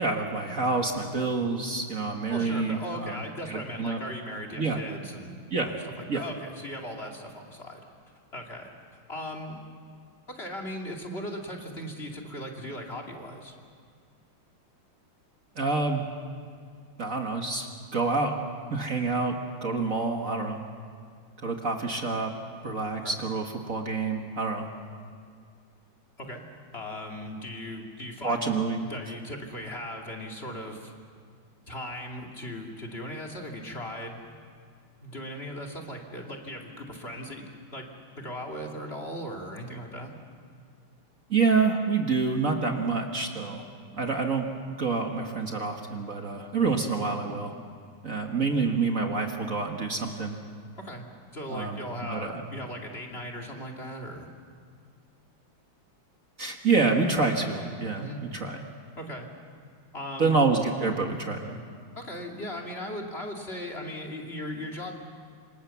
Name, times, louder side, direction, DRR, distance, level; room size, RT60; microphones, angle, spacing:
voice 1, 0.0-3.2 3.5-4.0 4.5-4.8 5.5-5.7 6.1-6.3 15.6-16.0 17.0-17.7 17.9-18.3 18.7-20.6 21.4-22.3 22.6-24.7 28.2-28.8 41.3-43.7 43.9-44.5 44.8-47.5 48.0-50.4 51.5-51.8 52.1-52.4 56.4-58.1 58.3-58.6 60.2-61.6, right 4 dB, 45° right, 2 dB, 1.9 m, -27 dB
voice 2, 2.3-5.8 6.1-7.8 8.3-8.7 9.1-9.6 10.3-13.5 23.0-23.2 26.2-26.4 26.7-30.9 31.7-34.3 35.0-37.5 37.7-37.9 38.2-40.1 50.8-51.1 51.3-54.3 57.9-58.2 59.0-59.3 59.9-60.4 61.9-64.9, equal, 30° left, 3 dB, 2.7 m, -38 dB
27.0 x 25.5 x 7.2 m, 2.1 s
omnidirectional pair, 2.2 m